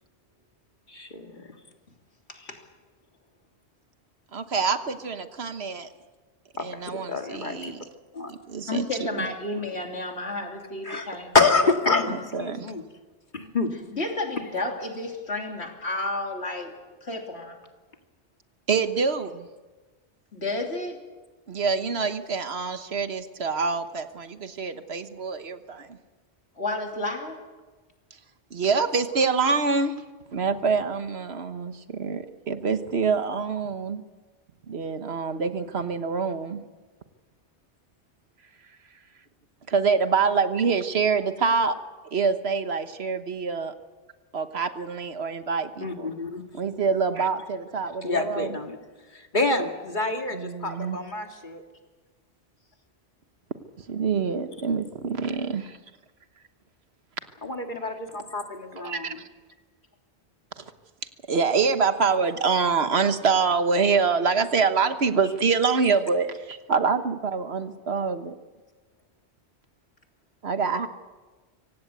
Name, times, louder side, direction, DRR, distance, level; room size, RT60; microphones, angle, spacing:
voice 1, 0.9-1.5 6.9-7.7 8.1-8.3 10.8-11.1 11.3-12.8 13.3-13.7 45.8-46.4 48.0-48.8 49.1-51.6 57.4-59.2, left 3 dB, 45° left, 4 dB, 2.2 m, -27 dB
voice 2, 4.3-5.9 6.6-7.8 8.3-8.9 9.2-9.3 12.1-12.7 18.7-19.5 21.5-26.0 28.5-29.9 30.3-34.0 34.7-36.6 39.7-41.8 42.1-43.7 44.3-46.1 46.5-48.6 50.3-51.0 53.9-55.8 58.8-59.3 60.6-60.7 61.3-68.3 70.4-70.9, right 5 dB, 70° right, 9 dB, 1.4 m, -26 dB
voice 3, 8.7-11.3 13.9-16.7 17.0-17.6 20.3-21.0 26.6-27.4, left 2 dB, 75° left, 2 dB, 3.3 m, -31 dB
25.0 x 17.5 x 8.2 m, 1.3 s
omnidirectional pair, 1.1 m